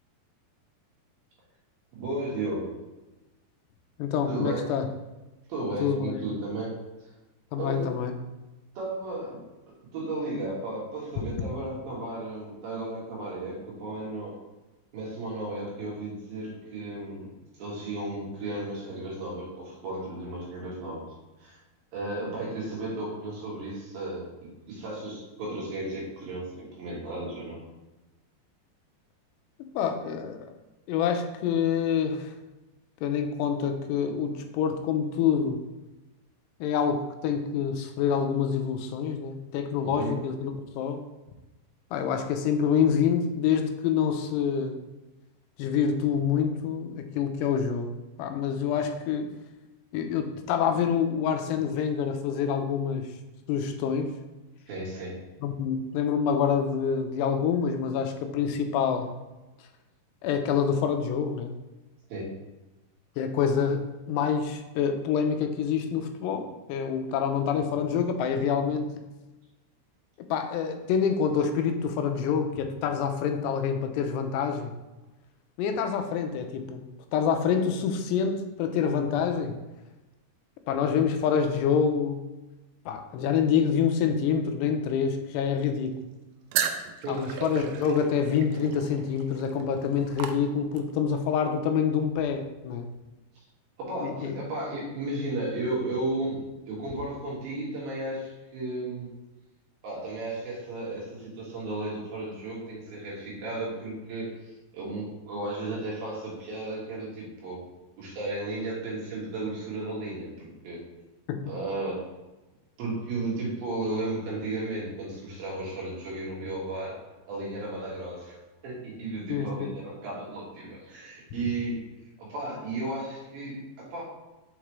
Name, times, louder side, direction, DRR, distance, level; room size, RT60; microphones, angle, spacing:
voice 1, 1.9-2.7 4.3-4.7 5.5-6.8 7.6-7.9 8.8-9.4 9.9-14.3 14.9-17.3 17.6-21.1 21.4-21.6 21.9-24.3 24.7-27.6 39.8-40.1 54.7-55.1 62.1-62.3 87.0-87.2 93.8-99.1 99.8-107.6 108.0-110.8 111.4-112.0 112.8-116.9 117.3-118.4 118.6-121.8 122.2-124.0, right 2 dB, 65° right, -5 dB, 3.1 m, -34 dB
voice 2, 4.0-4.9 5.8-6.2 7.5-8.1 29.6-30.4 30.9-32.3 33.0-35.6 36.6-41.0 41.9-44.8 45.6-47.9 48.2-49.3 49.9-53.1 53.5-54.1 55.4-59.1 60.2-61.5 63.2-68.9 70.3-74.7 75.6-76.9 77.1-79.6 80.7-82.2 82.9-86.0 87.1-92.9 94.0-94.4 111.3-111.4 119.3-119.7, left 7 dB, 85° left, 6 dB, 2.7 m, -27 dB
sound 1, 86.5-91.0, right 9 dB, 90° right, 2.7 m, -34 dB
6.5 x 4.8 x 3.1 m, 1.1 s
omnidirectional pair, 4.8 m